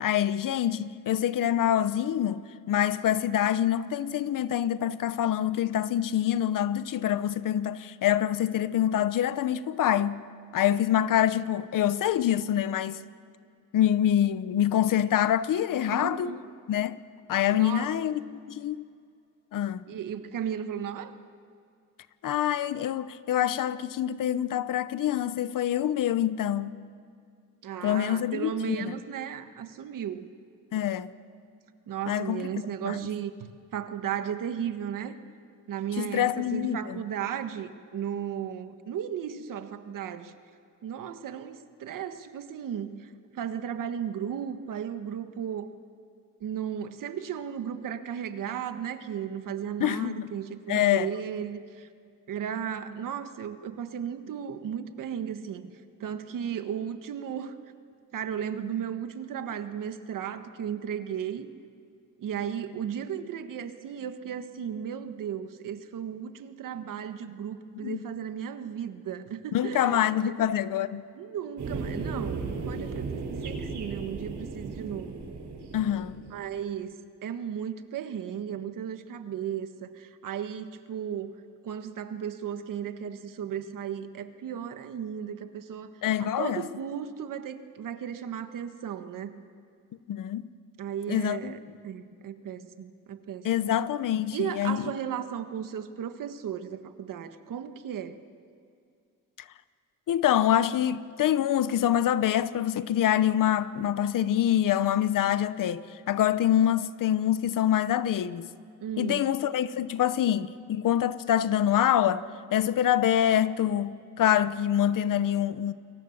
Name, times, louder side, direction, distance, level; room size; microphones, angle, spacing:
voice 1, 0.0-2.4 2.7-10.2 10.5-13.0 13.7-16.4 16.7-17.0 17.3-18.2 18.5-18.9 19.5-19.8 22.2-26.8 27.8-28.9 30.7-31.1 32.1-32.5 32.8-33.0 36.0-37.0 49.8-50.3 50.7-51.1 67.7-68.0 69.5-71.0 75.7-76.2 86.0-86.7 90.1-90.4 91.1-91.6 93.4-94.9 100.1-108.5 109.0-112.3 112.5-115.7, left 11 dB, 85° left, 0.9 m, -25 dB
voice 2, 15.9-16.4 17.5-17.9 19.9-21.1 27.6-30.3 31.9-35.2 35.7-40.3 40.8-45.7 46.4-51.9 52.3-55.7 56.0-57.5 58.1-61.5 62.2-70.4 71.1-75.2 76.3-76.9 77.2-81.3 81.6-85.9 86.2-89.4 90.8-91.6 91.8-93.7 94.3-98.2 108.8-109.2, right 8 dB, 90° right, 1.6 m, -35 dB
sound 1, 71.6-76.5, right 4 dB, 65° right, 4.8 m, -35 dB
29.0 x 23.0 x 7.2 m
wide cardioid pair, 140°, 31 cm